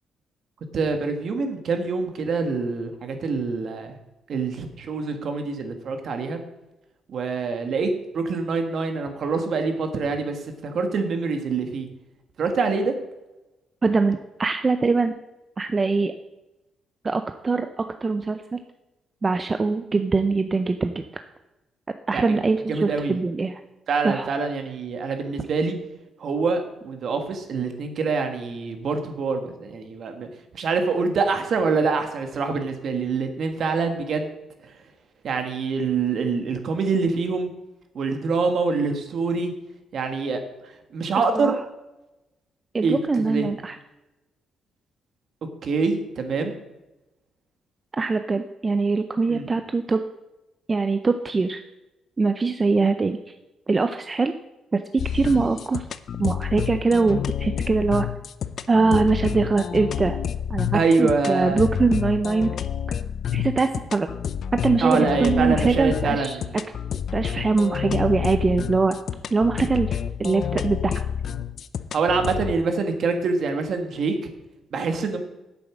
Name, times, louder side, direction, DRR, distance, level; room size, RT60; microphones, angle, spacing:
voice 1, 0.7-4.0 4.3-6.4 7.1-11.9 12.4-12.9 22.1-22.2 22.7-23.2 23.9-25.8 26.2-30.3 30.5-34.3 35.2-37.5 37.9-39.5 39.9-40.4 40.9-41.5 42.8-43.5 45.6-46.5 49.3-49.4 60.7-61.6 64.8-66.6 71.9-74.3 74.7-75.2, right 4 dB, 60° right, 6 dB, 1.6 m, -25 dB
voice 2, 13.8-15.1 15.6-16.1 17.0-18.6 19.2-21.0 22.1-23.6 24.0-24.3 41.3-41.6 42.7-43.8 47.9-50.0 50.7-51.6 52.2-53.3 53.7-54.3 54.7-55.9 56.2-58.1 58.7-60.2 60.5-62.5 63.3-64.1 64.5-66.4 67.1-69.0 69.3-71.0, right 4 dB, 30° right, 8 dB, 0.5 m, -22 dB
sound 1, 55.0-72.5, left 9 dB, 60° left, 0.5 m, -29 dB
8.6 x 7.8 x 6.1 m, 0.98 s
cardioid pair, 90°, 0 cm